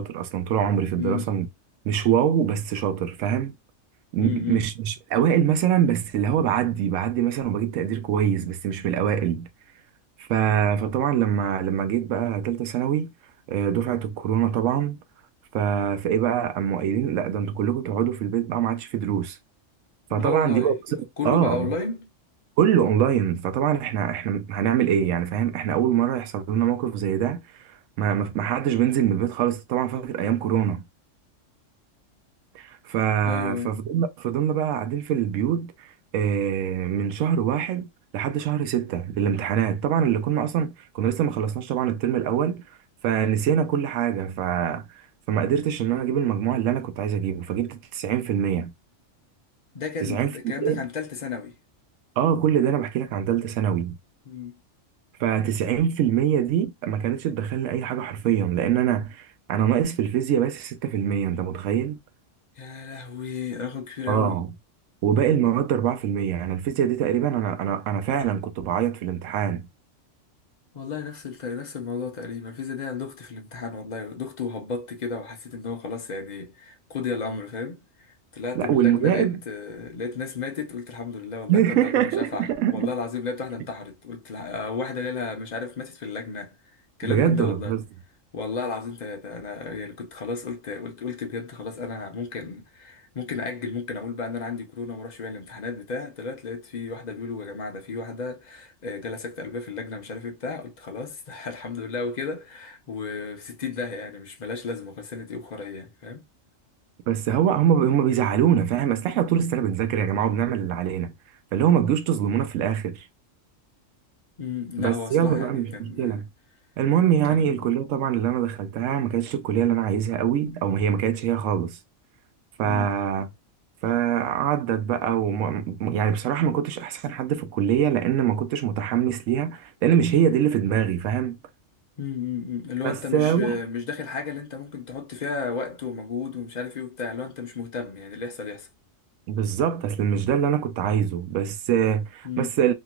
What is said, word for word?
شاطر اصلا طول عمري في مم. الدراسه، مش واو بس شاطر، فاهم؟ م- مم. مش مش اوائل مثلا، بس اللي هو بعدي بعدي مثلا وبجيب تقدير كويس، بس مش من الاوائل. ف... فطبعا لما لما جيت بقى تالتة ثانوي، آه، دفعة الكورونا طبعا. ف... فايه بقى قاموا قايلين لا ده انتوا كلكم تقعدوا في البيت بقى، ما عادش في دروس. لا فطبعا دي والله، بقى كله بقى اه اونلاين. كله اونلاين. فطبعا احنا احنا هنعمل ايه يعني، فاهم؟ احنا اول مرة يحصل لنا موقف زي ده. ما ما ما حدش بينزل من البيت خالص، طبعا فاكر ايام كورونا. ف... ايوه. ففضلنا فضلنا بقى قاعدين في البيوت، آه، من شهر واحد لحد شهر ستة للامتحانات. طبعا اللي كنا أصلا كنا لسه ما خلصناش طبعا الترم الأول، فنسينا كل حاجة. ف... فما قدرتش إن أنا أجيب المجموع اللي أنا كنت عايز أجيبه، فجبت تسعين في المية. ده كان الكلام ده تسعين في المية. كان تالتة ثانوي. اه كل ده أنا بحكي لك عن تالتة ثانوي. مم. ف تسعين في المية دي ما كانتش تدخلني أي حاجة حرفيا، لأن أنا أنا ناقص في الفيزياء بس ستة في المية، أنت متخيل؟ يا لهوي، رقم كبير قوي. اه وباقي المواد أربعة في المية. يعني الفيزياء دي تقريبا انا انا انا فعلا كنت بعيط في الامتحان. والله نفس الت... نفس الموضوع تقريبا، الفيزا دي انا دخت في الامتحان، والله دخت وهبطت كده وحسيت ان هو خلاص يعني قضي الامر، فاهم؟ طلعت لا بقول لك بقى، والمراقب. لقيت لقيت ناس ماتت، قلت الحمد لله والله كتر خير مش هفعل، والله العظيم لقيت واحده انتحرت، قلت الح- واحده جالها مش عارف ماتت في اللجنه، كلام من بجد ده ولا والله. بتهزر؟ والله العظيم ده ده انا يعني كنت خلاص، قلت قلت قلت بجد خلاص انا ممكن ممكن اجل، ممكن اقول بقى ان انا عندي كورونا وما اروحش بقى الامتحانات بتاع. طلعت لقيت في واحده بيقولوا يا جماعه ده في واحده آه، جالها سكته قلبيه في اللجنه مش عارف ايه بتاع، قلت خلاص الحمد لله وكده. وفي ستين ده يعني مش ملاش لازمه، بس سنه ايه وخرا يعني، فاهم؟ بس هو هم هم بيزعلونا، فاهم؟ بس احنا طول السنه بنذاكر يا جماعه وبنعمل اللي علينا، فاللي هو ما تجوش تظلمونا في الاخر. مم، لا هو بس يلا صراحه بقى يعني مش كان مشكله. المهم كان يعني الكليه طبعا اللي انا دخلتها ما كانتش الكليه اللي انا عايزها قوي، او هي ما كانتش هي خالص. ف مم. فعدت بقى وم... يعني بصراحة ما كنتش أحسن حد في الكلية، لأن ما كنتش متحمس ليها، لأن مش هي دي اللي في دماغي، فاهم؟ مم، مم، مم. اللي هو انت بس مش واحد. مش داخل حاجه اللي انت ممكن تحط فيها وقت ومجهود ومش عارف ايه وبتاع، اللي هو انت مش مهتم يعني اللي يحصل يحصل. بالظبط، أصل مش ده اللي أنا كنت عايزه. بس مم. بس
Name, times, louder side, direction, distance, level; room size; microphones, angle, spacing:
voice 1, 0.0-1.5 1.8-3.5 4.1-9.5 10.2-13.1 13.5-15.0 15.5-19.4 20.1-20.7 21.2-21.8 22.6-27.7 28.0-30.8 32.5-37.9 38.1-42.6 43.0-44.8 45.3-48.7 50.0-50.3 50.6-50.8 52.2-54.0 55.2-62.0 64.1-64.5 65.0-69.6 78.5-79.4 81.5-82.9 87.0-87.8 107.1-111.1 111.5-113.1 114.8-116.3 116.8-121.8 122.6-123.3 123.8-131.4 132.8-133.6 139.3-142.7, right 9 dB, 80° right, 1.0 m, -24 dB
voice 2, 0.9-1.3 4.2-4.6 20.1-20.7 21.2-22.1 33.2-33.7 49.7-51.6 54.3-54.6 62.6-64.4 70.7-77.8 78.3-86.5 87.0-87.7 88.3-106.2 114.4-116.2 117.3-117.7 122.6-122.9 132.0-138.7 142.2-142.5, left 5 dB, 45° left, 0.6 m, -33 dB
2.8 x 2.3 x 2.9 m
omnidirectional pair, 1.3 m